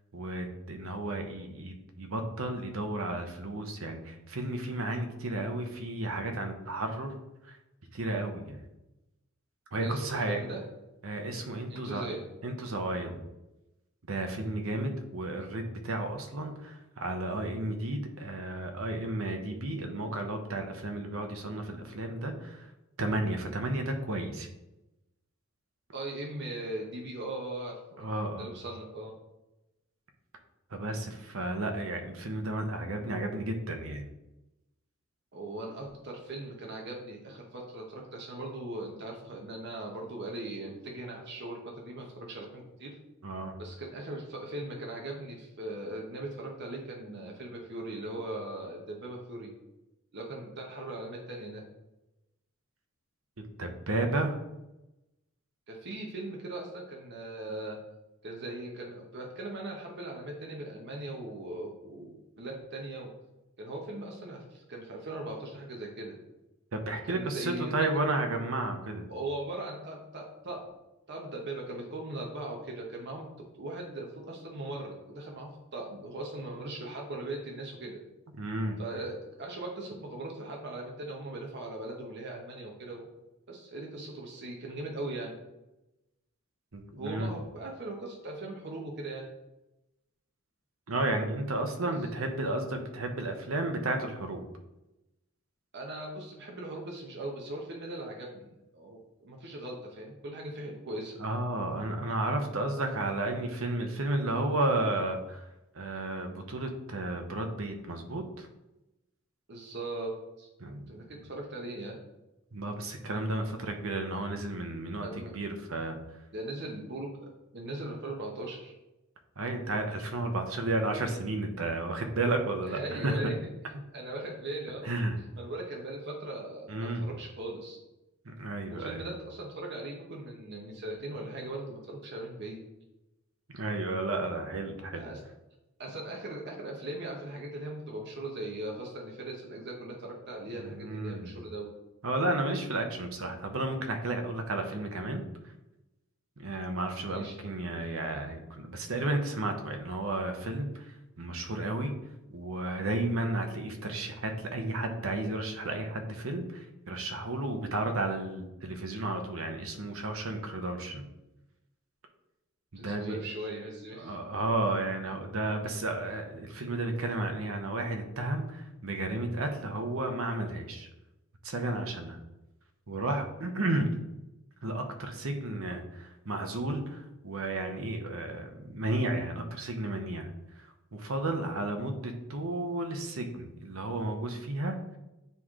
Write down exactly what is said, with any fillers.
وان هو ي- ي- يبطل يدور على الفلوس. يعني فيلم فيه معاني كتيرة قوي، فيه حاجات عن التحرر كتيرة قوي يعني. وهي ده قصة اسمه الفيلم حقيقية. ده؟ آه اسمه انتو انتوا ذا زي. انتو ذا وايلد. ده فيلم جامد، والريت بتاعه اصلا على اي ام دي اي ام دي بي، الموقع اللي هو بتاع الافلام اللي بيقعد يصنف الافلام ده، تمانية. فتمانية ده كويس. اي ام دي بي، اه اه عارفه اه عارفه. ده اللي اه. بيصنف اه. فبس فلا يعني الفيلم ده عجبني عجبني جدا يعني. وانا اكتر فيلم كان عجبني اخر فتره اتفرجت، عشان برضو انت عارف ان انا برضو بقالي متجه ناحيه الشغل الفتره دي، ما اتفرجش على افلام كتير. اه بس كان اخر الف- فيلم كان عجبني في اجنبي اتفرجت عليه كان فيلم فيوري، اللي هو الدبابه فيوري، اللي هو كان بتاع الحرب العالميه التانيه ده. الدبابة. كان في فيلم كده اصلا كان آه، كان زي كان بتكلم عن الحرب العالميه الثانيه بين المانيا و- وبلاد تانية و... كان هو فيلم اصلا كان في ألفين وأربعتاشر حاجه زي كده. طب احكي لي كان قصته زي طيب، طقم. وانا هجمعها كده. هو عباره عن ط- ط- ط- طقم دبابه كان متكون من اربعه وكده، كان معاهم دكت- واحد المفروض اصلا ممرض ودخل معاهم في الطقم، هو اصلا ملوش في الحرب ولا بيقتل الناس وكده. امم. فعاشوا بقى قصه مغامرات في الحرب العالميه الثانيه، وهم بيدافعوا على بلدهم اللي هي المانيا وكده و... بس هي دي قصته، بس كان جامد قوي يعني. هو ما امم. هو عارف لو قصه افلام الحروب وكده يعني. اه يعني انت اصلا بس بتحب، قصدك بتحب الافلام بتاعه الحروب. انا بص بحب الحروب بس مش قوي، بس هو الفيلم ده اللي عجبني يعني، هو ما فيش غلطه فاهم، كل حاجه فيه كويسه. اه انا انا عرفت قصدك على اني فيلم، الفيلم اللي هو آه بطولة آه براد بيت، مظبوط. بالظبط. انت اكيد اتفرجت عليه يعني. ما بس الكلام ده من فترة كبيرة، لان هو نزل من من وقت أما كبير ف ده نزل بولو، من نزل ألفين وأربعتاشر. اي انت عارف ألفين وأربعتاشر دي يعني عشر سنين، انت واخد بالك ولا لا؟ ايوه ايوه انا واخد بالي اه. انا بقول لك كان بقالي فتره ما امم. اتفرجش خالص. ايوه وفيلم ايوه. ده اصلا اتفرج عليه ممكن من من سنتين ولا حاجه، برضه ما اتفرجتش عليه من بعيد. ايوه لا لا، حلو حلو. أص- اصلا اخر اخر افلامي عارف الحاجات اللي هي بتبقى مشهوره زي فاست اند فيريس، الاجزاء كلها اتفرجت عليها، الحاجات اللي هي امم. المشهوره ده. اه لا انا ماليش في الاكشن بصراحة. طب انا ممكن احكي لك، اقول لك على فيلم كمان. آه، ما اعرفش بقى، ماشي. ممكن يا يا يكون- بس تقريبا انت سمعته بقى، ان هو فيلم مشهور قوي، ودايما هتلاقيه في ترشيحات لاي حد عايز يرشح لاي حد فيلم يرشحه له، وبيتعرض على التلفزيون على طول. يعني اسمه شاوشانك ريدمشن. ده اسمه غريب بي شويه بس ماشي. اه آه، يعني هو ده بس آه، الفيلم ده بيتكلم عن ايه؟ عن واحد اتهم بجريمة قتل هو ما عملهاش، اتسجن عشانها، وراح لأكتر سجن معزول، ويعني ايه آه، منيع، يعني أكتر سجن منيع. وفضل على مدة طول السجن اللي هو موجود فيها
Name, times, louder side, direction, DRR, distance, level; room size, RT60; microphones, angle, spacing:
voice 1, 0.1-7.2 7.4-7.6 7.9-8.6 9.7-10.4 11.0-12.1 12.4-13.2 14.1-22.7 23.0-24.5 28.0-28.5 30.7-34.0 43.2-43.6 53.4-54.4 66.7-69.1 78.4-78.8 86.7-87.4 90.9-94.4 101.2-105.5 105.7-108.5 110.6-110.9 112.5-116.0 119.4-123.2 124.8-125.2 126.7-127.1 128.2-129.0 133.5-135.1 140.5-141.3 142.0-145.2 146.4-151.9 152.3-161.0 162.7-163.2 164.0-170.9 171.4-172.2 172.9-173.9 174.6-180.3 180.6-185.0, right 2 dB, 90° right, 5 dB, 1.0 m, -33 dB
voice 2, 9.8-10.6 11.7-12.2 25.9-29.1 35.3-43.0 43.6-49.5 50.1-51.6 55.7-57.8 58.2-63.1 63.6-66.2 67.0-67.9 69.1-70.6 71.1-78.0 78.8-79.1 79.4-83.1 83.5-85.4 87.0-89.3 95.7-101.2 109.5-110.1 110.4-110.5 110.9-112.0 115.0-115.3 116.3-118.7 122.7-123.4 123.9-124.9 125.4-127.8 128.7-132.6 134.9-135.2 135.8-141.7 147.1-147.3 162.7-164.1, right 2 dB, 55° right, 0 dB, 1.0 m, -39 dB
9.5 x 3.2 x 3.7 m, 0.95 s
head